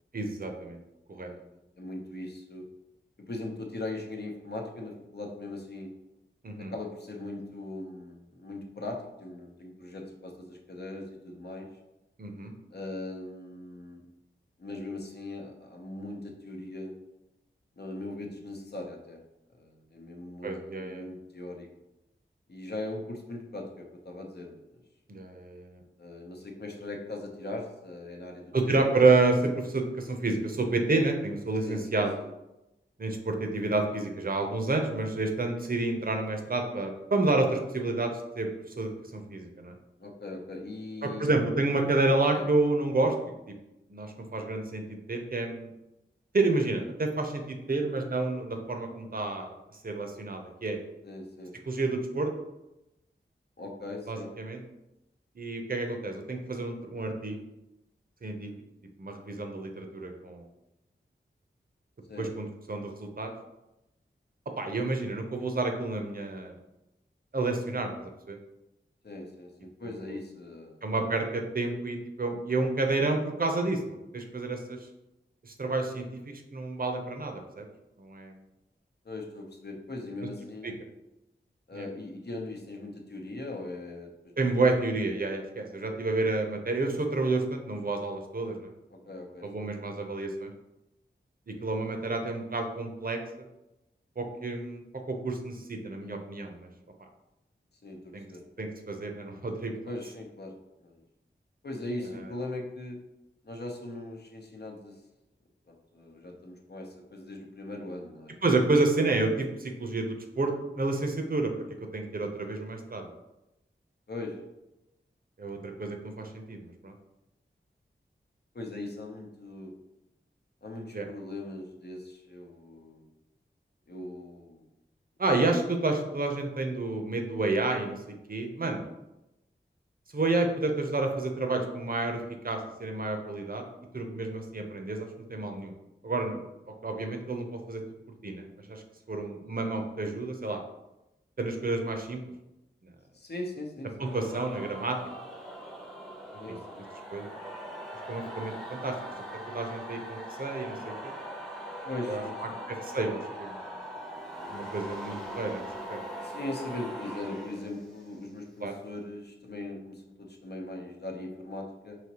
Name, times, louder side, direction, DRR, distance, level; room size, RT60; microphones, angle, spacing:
voice 1, 0.1-0.8 1.1-1.3 6.4-6.7 12.2-12.5 20.4-21.0 25.1-25.8 28.5-32.1 33.0-38.5 38.8-39.7 41.0-43.1 43.5-43.6 43.9-44.8 45.1-45.7 46.3-49.5 49.8-50.8 51.7-52.3 54.1-54.6 55.4-57.4 58.2-58.5 59.0-60.5 62.2-63.3 64.6-66.5 67.3-68.4 69.8-70.2 70.8-74.8 75.4-77.7 78.0-78.3 80.6-80.7 81.7-81.9 84.4-88.7 89.4-90.5 91.5-93.2 94.2-94.8 95.1-96.7 98.1-98.2 98.6-99.7 108.4-111.5 111.9-113.0 115.4-116.9 120.9-121.0 125.2-128.8 130.1-133.6 133.9-135.7 136.0-136.4 136.7-137.8 138.2-138.8 139.1-140.6 141.4-142.2 144.0-145.0 146.5-146.6 147.1-147.3 148.1-148.9 149.5-151.1 152.1-152.2 152.7-153.6 154.5-156.0 158.6-158.7, right 2 dB, 45° right, 4 dB, 0.7 m, -29 dB
voice 2, 1.1-2.7 3.2-5.9 6.6-11.7 12.7-14.0 14.6-16.9 17.8-19.2 19.5-21.7 22.5-24.6 26.0-28.5 31.6-32.3 40.0-41.3 42.3-42.4 51.0-51.5 53.6-54.3 62.1-62.3 69.0-70.8 79.0-80.8 81.7-84.3 88.9-89.5 97.8-98.4 99.8-100.5 100.8-101.0 101.6-103.0 103.4-105.0 105.7-108.4 114.1-114.4 118.5-119.7 120.6-123.1 123.9-124.6 143.1-144.1 146.4-147.0 151.8-152.6 156.2-162.0, left 2 dB, 55° left, 2 dB, 0.8 m, -40 dB
sound 1, 144.0-158.2, equal, ahead, 0.8 m, -41 dB
4.9 x 3.0 x 2.9 m, 0.94 s
wide cardioid pair, 50°, 20 cm